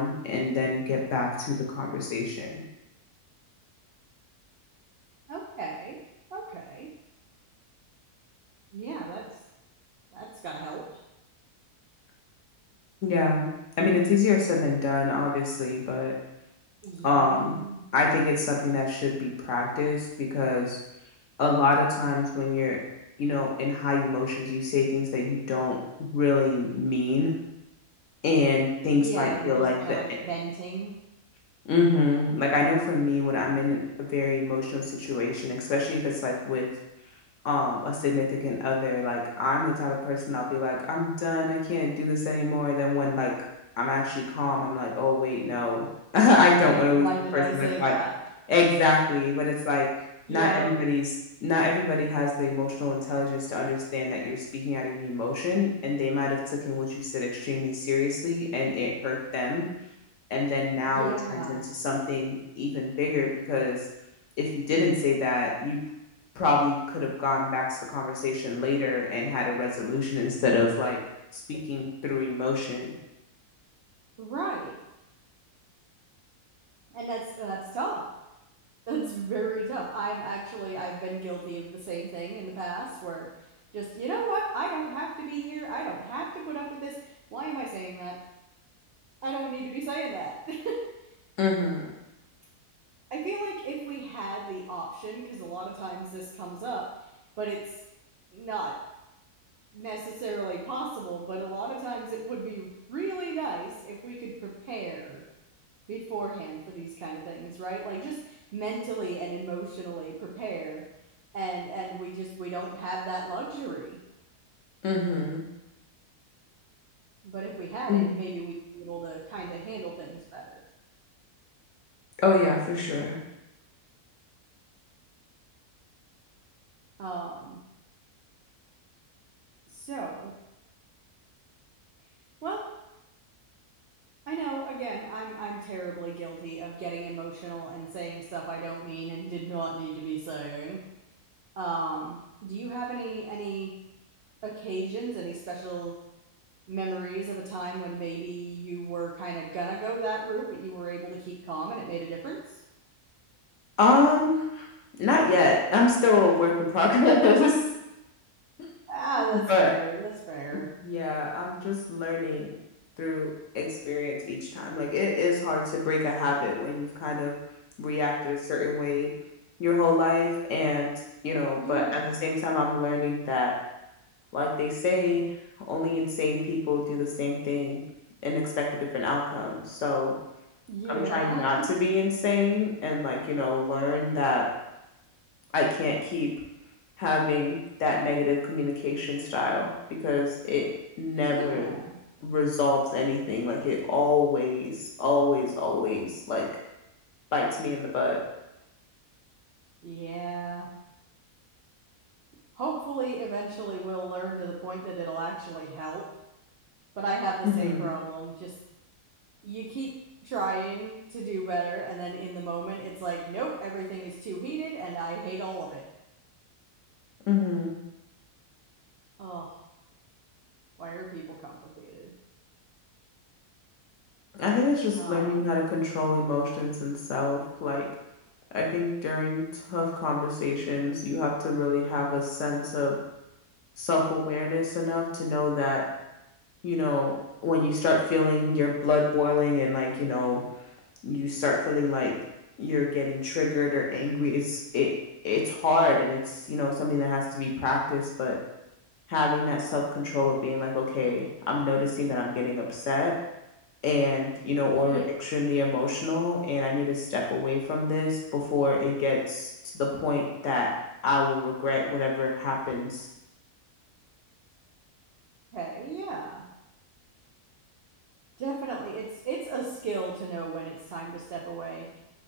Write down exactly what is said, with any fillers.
and then get back to the conversation. Okay. Okay. Yeah, that's that's gotta help. Yeah. I mean, it's easier said than done, obviously, but um, Yeah. I think it's something that should be practiced because a lot of times when you're, you know, in high emotions, you say things that you don't really mean, and things Yeah, might you're feel just like kind of the like venting. hmm Like I know for me, when I'm in a very emotional situation, especially if it's like with um a significant other, like I'm the type of person I'll be like, I'm done, I can't do this anymore. Then when like I'm actually calm, I'm like, oh wait, no, I don't want to lose Why this did I person. It's say like that? exactly, but it's like not Yep. everybody's not everybody has the emotional intelligence to understand that you're speaking out of emotion, and they might have taken what you said extremely seriously, and it hurt them, and then now it turns Yeah. into something even bigger because if you didn't say that, you probably could have gone back to the conversation later and had a resolution instead of like speaking through emotion. Right. And that's that's tough. That's very tough. I've actually I've been guilty of the same thing in the past where just, you know what? I don't have to be here. I don't have to put up with this. Why am I saying that? I don't need to be saying that. hmm I feel like if we had the option, because a lot of times this comes up, but it's not necessarily possible, but a lot of times it would be really nice if we could prepare beforehand for these kind of things, right? Like just mentally and emotionally prepare, and and we just we don't have that luxury. hmm But if we had it, maybe we'd be able to kind of handle things better. Oh yeah, for sure. Um, so, well, I know, again, I'm I'm terribly guilty of getting emotional and saying stuff I don't mean and did not need to be saying. Um, do you have any any occasions, any special memories of a time when maybe you were kind of gonna go that route, but you were able to keep calm and it made a difference? Um, Not yet. I'm still a work in progress. Ah, that's But fair. That's fair. yeah, I'm just learning through experience each time. Like it is hard to break a habit when you've kind of reacted a certain way your whole life, and you know, but at the same time I'm learning that like they say, only insane people do the same thing and expect a different outcome. So I'm trying Yeah. not to be insane and like, you know, learn that I can't keep having that negative communication style because it never Yeah. resolves anything. Like it always, always, always like bites me in the butt. Yeah. Hopefully, eventually, we'll learn to the point that it'll actually help. But I have the same hmm problem. Just you keep trying to do better, and then in the moment, it's like, nope, everything is too heated, and I hate all of it. hmm Oh, why are people complicated? I think it's just learning how Um, to control emotions and self. Like, I think during tough conversations, you have to really have a sense of self awareness enough to know that, you know, when you start feeling your blood boiling and like, you know, you start feeling like you're getting triggered or angry, it's it it's hard and it's, you know, something that has to be practiced, but having that self control of being like, okay, I'm noticing that I'm getting upset and, you know, or mhm. extremely emotional and I need to step away from this before it gets to the point that I will regret whatever happens. Okay, yeah. Definitely. It's it's a skill to know when it's time to step away.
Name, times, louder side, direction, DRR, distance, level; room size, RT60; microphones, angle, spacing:
voice 1, 0.0-2.6 13.0-13.5 13.8-16.1 17.0-17.5 17.9-20.8 21.4-22.8 23.2-27.3 28.2-30.0 31.6-36.7 37.4-43.3 43.8-45.9 46.1-47.1 47.3-48.0 48.5-49.9 50.3-51.1 51.4-59.7 60.3-63.8 64.4-65.8 66.4-71.0 71.3-72.9 91.4-91.9 114.8-115.4 117.9-118.1 122.2-123.2 153.8-154.7 155.0-157.6 159.5-159.7 160.8-162.5 163.0-167.3 167.8-169.1 169.6-170.9 171.2-173.5 174.3-175.3 175.7-177.8 178.2-180.1 180.9-184.4 185.5-186.3 187.0-189.7 190.0-190.7 191.0-191.8 192.2-196.5 197.3-198.2 207.4-207.9 217.3-217.8 224.4-227.9 228.5-233.0 233.8-235.8 236.6-237.2 237.4-240.4 241.0-242.1 242.6-244.9 245.2-248.4 249.1-253.1 253.8-260.7 261.0-263.1, left 4 dB, 65° left, 0 dB, 0.9 m, -26 dB
voice 2, 5.3-6.0 6.3-6.9 8.7-9.3 10.1-11.0 16.8-17.8 29.0-31.0 46.9-48.1 50.3-50.8 60.9-61.7 74.2-74.8 76.9-78.0 78.9-83.3 83.7-88.2 89.2-90.9 93.1-96.9 97.4-97.6 98.3-98.8 99.7-105.2 105.9-110.8 111.3-114.0 117.2-120.5 127.0-127.6 129.7-130.3 132.4-132.7 134.3-140.8 141.6-143.7 144.4-145.9 146.7-152.4 158.9-160.7 171.6-172.4 180.7-181.6 191.3-192.0 199.8-200.7 202.6-206.1 207.0-208.5 209.4-209.9 210.2-215.8 219.2-219.6 220.8-222.1 225.0-225.5 254.8-255.0 265.5-266.4 268.4-272.0, right 4 dB, 90° right, -2 dB, 0.5 m, -34 dB
3.7 x 3.6 x 2.5 m, 0.89 s
omnidirectional pair, 1.6 m